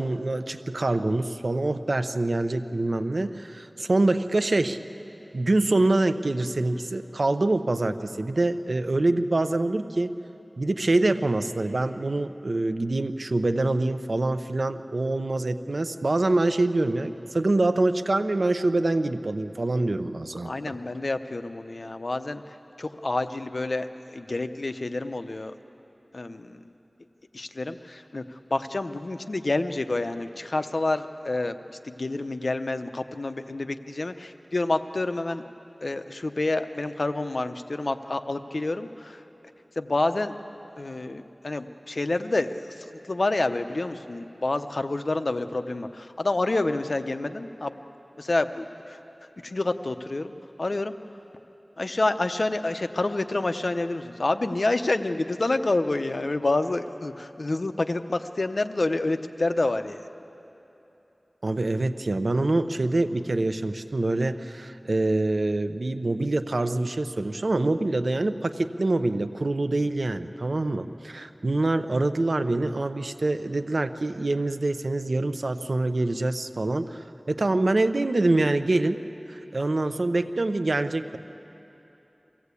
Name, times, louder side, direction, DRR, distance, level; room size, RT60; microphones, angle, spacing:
voice 1, 0.0-4.8 5.3-10.1 10.6-20.8 61.4-79.0 79.3-81.2, right 2 dB, 70° right, 10 dB, 0.8 m, -25 dB
voice 2, 20.4-22.4 22.8-25.5 26.1-26.6 27.3-28.2 28.5-35.5 35.8-39.2 39.8-40.3 40.8-47.8 48.2-49.0 49.4-50.3 50.6-50.9 51.8-60.0, left 2 dB, 70° left, 9 dB, 0.8 m, -28 dB
24.0 x 16.5 x 8.4 m, 3.0 s
wide cardioid pair, 50°, 0 cm